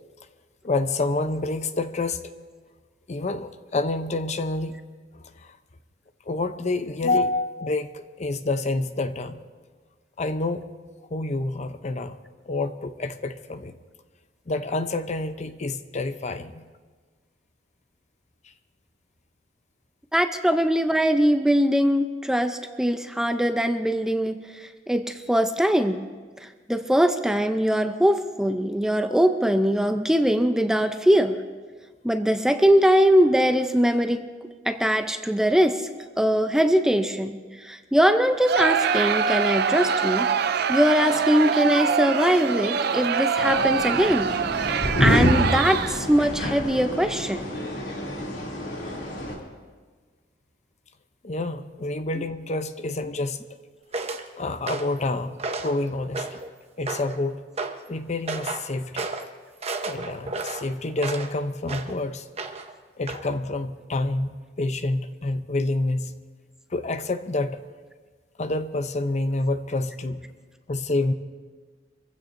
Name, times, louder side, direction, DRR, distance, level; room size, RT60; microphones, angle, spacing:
voice 1, 0.6-2.2 3.1-4.8 5.2-5.6 6.3-9.4 10.2-10.7 11.1-12.2 12.5-13.7 14.5-16.7 51.2-53.4 54.4-56.4 56.8-57.4 57.9-59.1 59.8-62.3 63.0-66.2 66.7-67.6 68.4-70.3 70.7-71.1, left 2 dB, 40° left, 10 dB, 0.6 m, -28 dB
voice 2, 20.1-26.0 26.4-31.4 32.0-34.3 34.7-35.8 36.2-40.3 40.7-44.3 45.0-47.5 52.2-52.3, equal, 5° right, 7 dB, 0.5 m, -22 dB
Crowd, 38.4-46.2, right 6 dB, 60° right, 0.5 m, -24 dB
sound 1, 43.4-49.4, left 1 dB, 75° left, 2.9 m, -27 dB
sound 2, 53.9-54.2 54.7-55.0 55.4-55.8 56.1-56.5 56.9-57.2 57.6-57.8 58.3-58.7 59.0-59.3 59.6-61.3 61.7-61.9 62.4-62.7 63.1-63.2, right 3 dB, 35° right, 1.0 m, -32 dB
25.0 x 15.5 x 2.6 m, 1.4 s
head